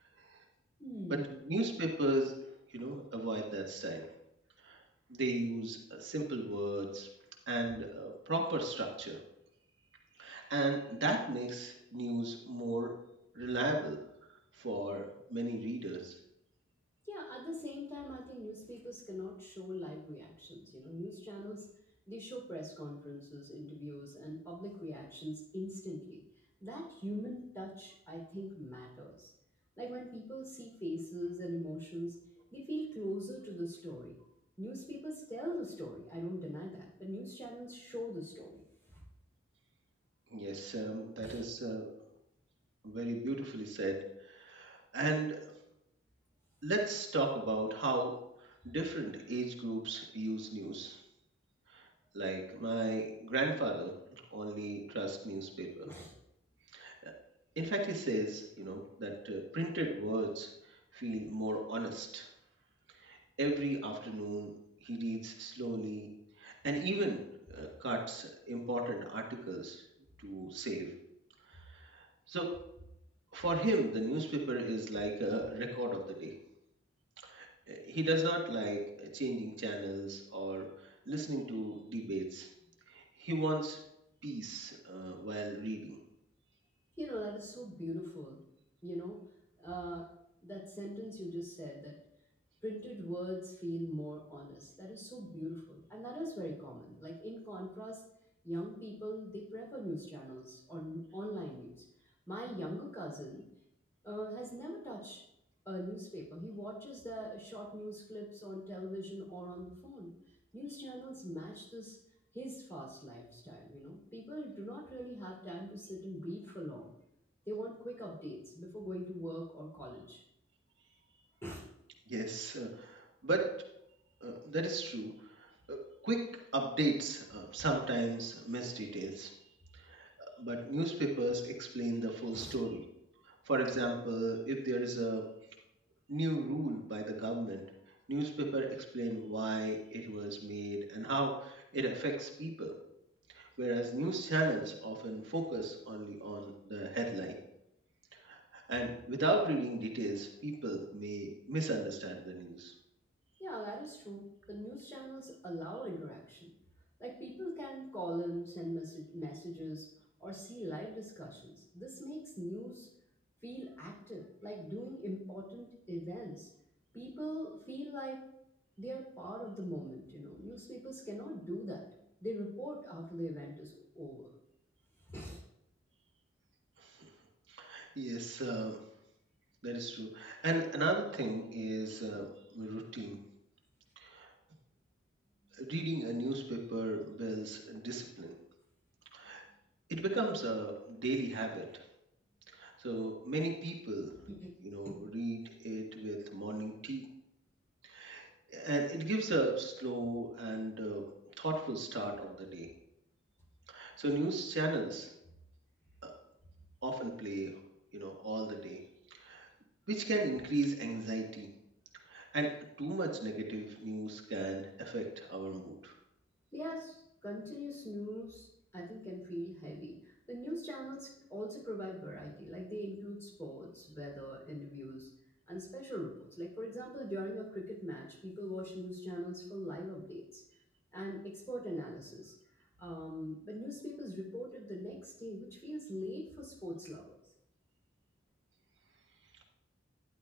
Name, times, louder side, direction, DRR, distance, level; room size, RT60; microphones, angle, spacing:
voice 1, 0.8-1.4 17.0-21.7 22.1-26.2 26.6-29.3 29.8-32.2 32.5-34.1 34.6-38.6 38.9-39.0 41.2-41.4 55.8-56.1 87.0-88.4 88.8-89.2 89.6-90.1 90.4-91.9 92.6-98.0 98.4-101.7 102.3-103.4 104.0-105.2 105.6-110.1 110.5-112.0 112.3-116.9 117.4-120.2 121.4-121.7 132.3-132.6 153.4-156.5 157.0-159.9 160.2-162.9 163.4-166.5 166.9-168.2 168.8-171.8 172.2-174.3 175.1-175.4 194.3-194.5 194.8-195.1 216.5-218.5 218.7-225.1 225.5-230.4 230.9-232.3 232.8-237.1, equal, 15° left, -3 dB, 3.4 m, -43 dB
voice 2, 1.4-4.1 4.6-4.8 5.1-7.1 7.5-9.2 10.2-12.9 13.3-14.0 14.5-16.2 40.3-41.9 42.8-44.0 44.2-45.4 46.6-48.1 48.4-51.0 51.7-51.9 52.1-55.8 56.7-57.1 57.6-62.3 63.0-64.5 64.8-66.1 66.4-67.2 67.5-69.8 70.2-70.9 71.5-72.5 73.3-76.3 77.2-82.5 82.9-83.8 84.2-86.0 122.1-123.5 124.2-125.8 126.0-126.2 126.5-129.3 129.7-130.1 130.4-132.8 133.3-135.2 136.1-137.6 138.1-142.7 143.3-147.4 148.2-152.7 176.8-177.1 177.5-178.8 179.6-183.2 184.0-184.3 185.5-188.3 189.1-189.4 189.9-191.8 192.5-194.1 194.6-197.1 197.8-201.0 201.4-202.7 203.7-205.1 206.0-206.1 206.8-207.5 207.9-208.8 209.1-209.5 209.9-211.5 212.1-212.5 212.8-215.9, right 2 dB, 65° right, 0 dB, 1.5 m, -36 dB
12.5 x 11.0 x 2.4 m, 0.80 s
head